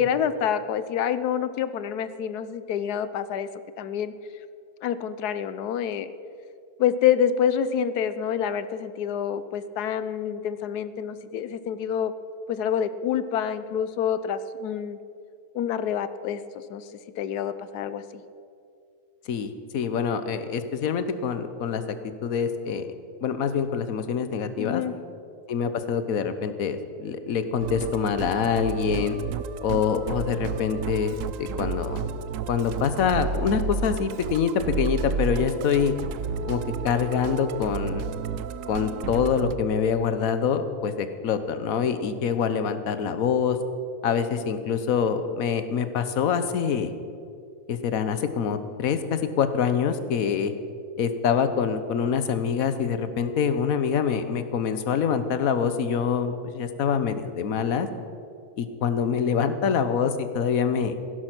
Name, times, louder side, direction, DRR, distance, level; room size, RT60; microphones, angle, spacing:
voice 1, 0.0-3.5 3.8-4.1 4.8-6.1 6.8-12.1 12.5-15.0 15.5-16.9 17.2-18.2 24.6-24.9, left 8 dB, 85° left, 13 dB, 1.2 m, -27 dB
voice 2, 19.3-22.0 22.2-22.9 23.2-24.8 25.5-29.2 29.6-32.1 32.5-35.9 36.5-36.6 36.8-38.0 38.7-43.6 44.0-46.9 47.7-50.5 51.0-57.9 58.6-61.0, left 7 dB, 65° left, 10 dB, 1.3 m, -25 dB
Musical instrument, 27.6-39.5, right 6 dB, 65° right, 0.9 m, -32 dB
16.5 x 11.0 x 6.0 m, 2.5 s
omnidirectional pair, 1.6 m